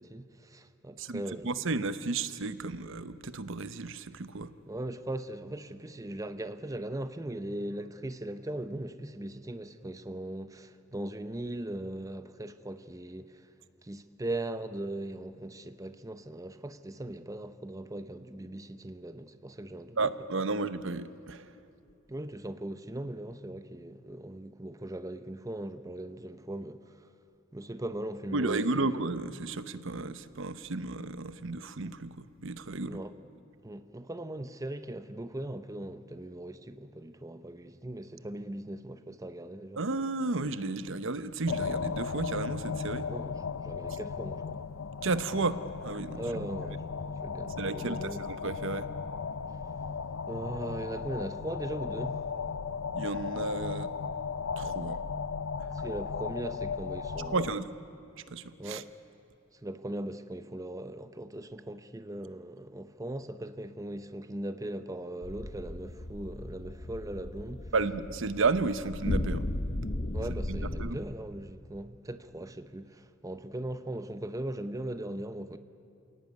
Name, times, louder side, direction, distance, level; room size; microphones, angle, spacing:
voice 1, 0.0-1.5 4.7-13.5 13.8-20.0 22.1-27.1 27.5-28.9 32.8-33.1 33.6-39.8 43.1-43.3 43.6-44.6 46.1-46.9 47.2-48.2 50.3-52.2 55.7-57.4 58.6-58.9 59.5-67.7 70.1-75.6, right 1 dB, 15° right, 0.7 m, -39 dB
voice 2, 1.0-4.5 20.0-21.5 28.3-33.0 39.8-43.1 45.0-46.2 47.6-48.9 52.9-53.9 54.6-55.0 57.3-57.7 58.3-58.8 67.7-69.4 70.5-71.0, right 3 dB, 65° right, 0.9 m, -33 dB
Void of a Black Hole (fictional), 41.5-57.5, left 5 dB, 75° left, 0.6 m, -36 dB
sound 1, 65.2-70.9, left 1 dB, 35° left, 0.9 m, -35 dB
28.0 x 17.5 x 9.5 m
head